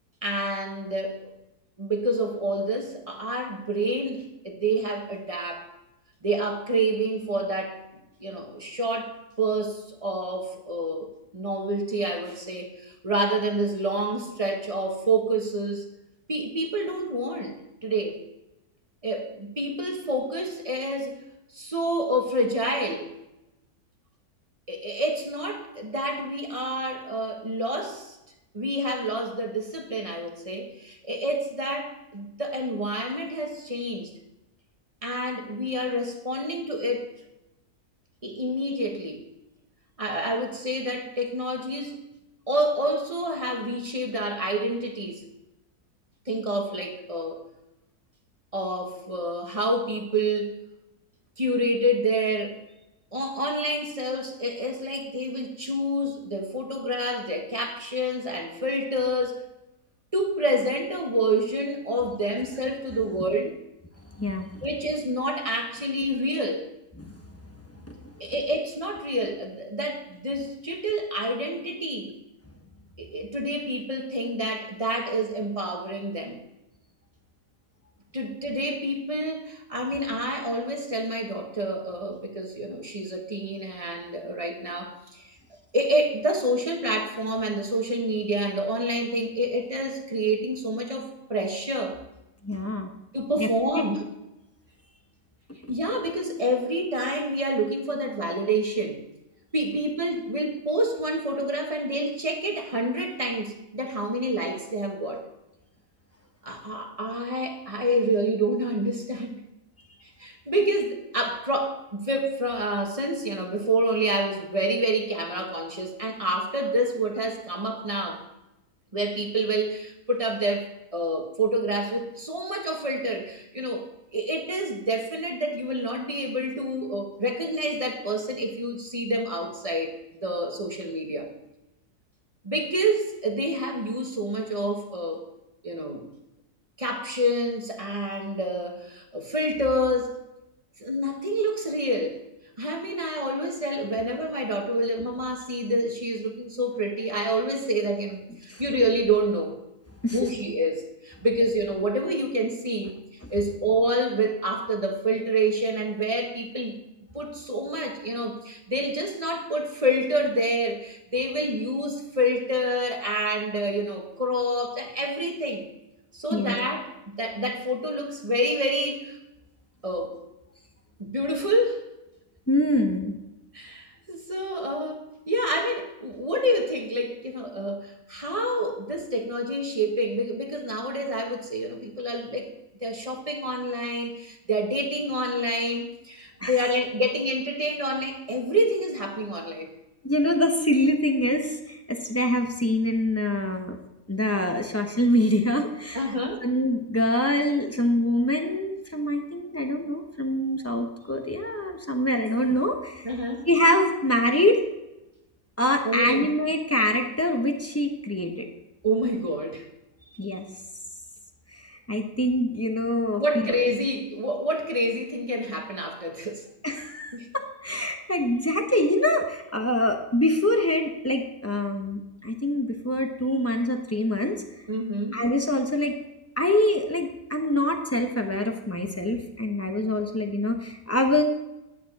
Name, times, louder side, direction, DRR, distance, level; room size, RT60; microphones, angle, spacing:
voice 1, 0.2-1.3 1.8-5.7 6.2-7.8 8.2-15.9 16.3-18.2 19.0-21.2 21.5-23.1 24.7-28.2 28.5-34.1 35.0-37.1 38.2-39.2 40.0-42.0 42.5-45.2 46.3-47.4 48.5-50.6 51.4-52.6 53.1-59.4 60.1-63.6 64.6-66.7 68.2-72.1 73.0-76.4 78.1-85.3 85.7-92.0 93.1-94.0 95.7-99.0 99.5-105.3 106.4-109.4 110.2-118.2 118.9-129.9 130.2-131.3 132.4-135.2 135.6-136.1 136.8-140.2 140.8-142.2 142.6-149.6 150.1-153.0 153.3-156.8 157.1-165.6 166.1-169.2 169.8-170.1 171.0-171.8 173.5-182.5 182.8-189.7 195.9-196.4 203.0-203.5 205.8-206.3 208.8-209.7 213.2-216.4 217.1-217.3 224.7-225.2, right 1 dB, 25° right, 2 dB, 1.4 m, -28 dB
voice 2, 92.4-92.9 93.4-93.5 93.7-93.9 150.0-150.2 166.3-166.6 172.5-173.1 186.4-186.5 190.0-193.8 194.1-196.0 196.4-203.1 203.5-204.6 205.6-208.5 210.2-210.4 211.9-213.5 216.6-224.4 225.1-225.9 226.4-231.2, left 1 dB, 10° left, 4 dB, 0.8 m, -25 dB
10.5 x 9.2 x 4.1 m, 0.93 s
omnidirectional pair, 1.7 m